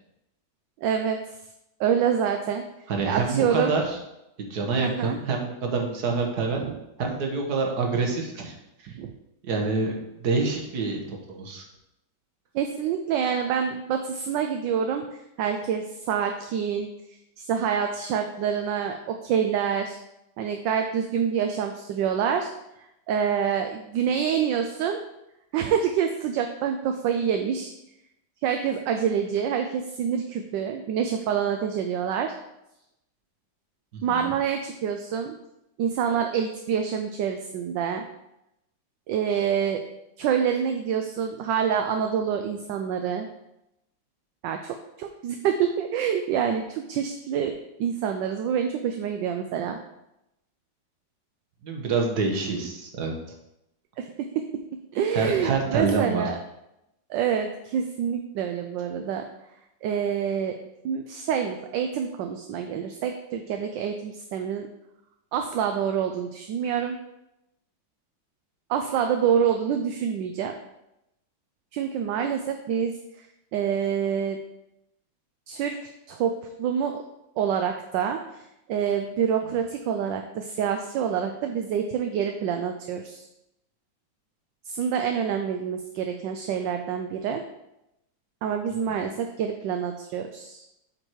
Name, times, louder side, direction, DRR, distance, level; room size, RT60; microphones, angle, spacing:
voice 1, 0.8-1.2 1.8-2.6 3.1-3.7 4.8-5.2 6.6-6.8 8.9-9.1 12.5-15.0 15.4-20.0 20.4-22.5 23.1-25.0 25.5-27.7 28.4-32.3 34.0-35.3 35.8-38.0 39.1-39.8 40.2-43.3 44.4-49.8 54.0-54.1 54.9-56.4 57.1-59.2 59.8-60.5 60.8-64.7 65.3-67.0 68.7-70.5 71.7-73.0 73.5-74.4 75.5-75.8 76.1-77.0 77.4-78.2 78.7-83.2 84.7-87.4 88.4-90.6, right 8 dB, 75° right, 5 dB, 1.2 m, -26 dB
voice 2, 2.9-4.0 4.4-6.6 7.0-9.0 9.4-11.6 33.9-34.3 51.6-53.1 55.1-56.2 88.9-89.0, right 4 dB, 55° right, 1 dB, 1.7 m, -27 dB
7.7 x 4.5 x 4.6 m, 0.86 s
omnidirectional pair, 2.1 m